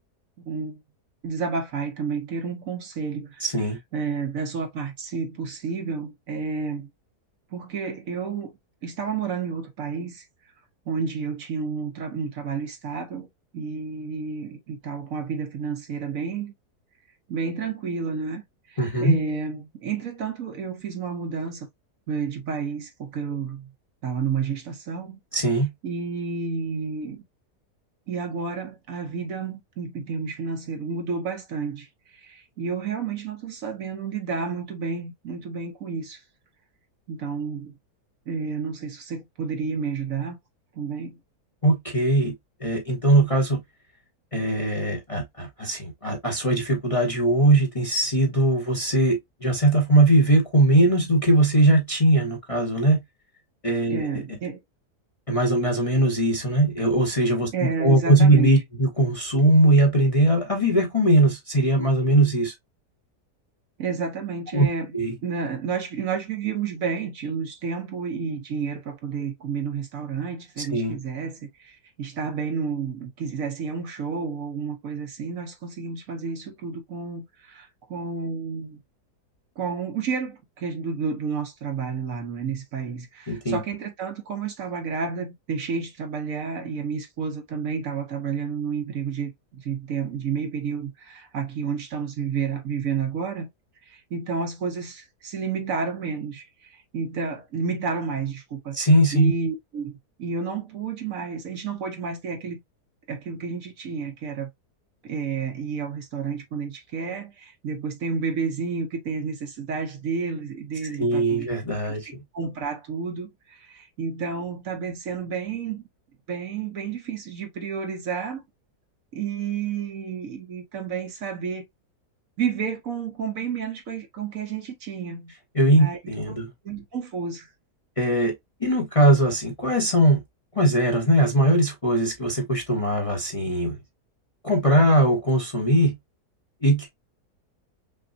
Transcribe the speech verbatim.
Hum, desabafar e também ter um conselho, Sim. eh, da sua parte, se possível, eh, porque eu estava morando em outro país, onde eu tinha um tra um trabalho estável e e estava com a vida financeira bem bem tranquila, né. Uhum. Eh, entretanto, eu fiz uma mudança, eh, de país, porque eu estava numa gestação, Sim. e e agora a vida em em termos financeiro mudou bastante. E eu realmente não estou sabendo lidar muito bem muito bem com isso. Então, eh, não sei se você poderia me ajudar também. Ok. Eh, então no caso, eh, a a assim, a a sua dificuldade hoje tem sido você, de uma certa forma, viver com menos do que você já tinha, no caso, né? É É, é é é mais ou mais ou menos isso, né? Eh, ou seja, você é, impor alguns exatamente. limites de consumo e aprender a a viver com menos, seria mais ou menos isso? Exatamente, eh, Ok. na nós nós vivíamos bem, tínhamos tempo e dinheiro para poder comer no restaurante, se a gente Sim. quisesse, estar bem no quisesse ir a um show ou alguma coisa assim, nós conseguimos fazer isso tudo com com com o dinheiro que a do do do nosso trabalho lá, não é, nesse país. Só Entendi. que entretanto, como eu estava grávida, deixei de trabalhar e a minha esposa também estava trabalhando num emprego de de tempo de meio período aqui onde estamos viver vivendo agora, então as coisas se limitaram menos. Então limitaram mais, desculpa. Sim, sim. E e eu não pude mais a gente não pôde mais ter aquele aquilo que a gente tinha, que era, eh, ir ao restaurante quando a gente quer, depois tem um bebezinho que tem as necessidades dele dele para Sim, poder a gente tem verdade. que comprar tudo. Então está bem sendo bem bem bem difícil de priorizar e e também saber viver com com bem menos com a com o que a gente tinha. Eu Aí estou entendo. muito confusa. Eh, e no caso, assim, quais são quais eram, né, as maiores coisas que você costumava, assim, comprar ou consumir e que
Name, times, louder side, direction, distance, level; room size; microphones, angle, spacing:
voice 1, 0.5-0.8 1.2-3.5 3.9-6.9 7.5-8.5 8.8-10.3 10.9-13.3 13.5-16.5 17.3-21.7 22.1-23.7 24.0-25.2 25.8-27.2 28.1-36.2 37.1-37.8 38.3-40.4 40.7-41.2 53.9-54.6 57.5-58.5 63.8-78.8 79.6-93.5 93.8-98.8 99.1-102.6 103.1-104.5 105.0-111.6 112.3-115.8 116.3-118.4 119.1-121.6 122.4-125.3 125.8-126.0 126.3-127.5, right 5 dB, 60° right, 1.2 m, -30 dB
voice 2, 3.4-3.8 18.8-19.2 25.3-25.7 41.6-42.3 42.6-43.6 44.3-53.0 53.6-54.2 55.3-57.5 57.8-62.5 64.5-64.7 64.9-65.1 70.6-71.0 83.3-83.6 98.7-99.3 111.0-112.1 125.5-126.5 128.0-128.3 128.6-130.2 130.5-133.8 134.4-135.9 136.6-136.9, right 1 dB, 25° left, 0.9 m, -20 dB
5.9 x 2.2 x 2.5 m
omnidirectional pair, 1.7 m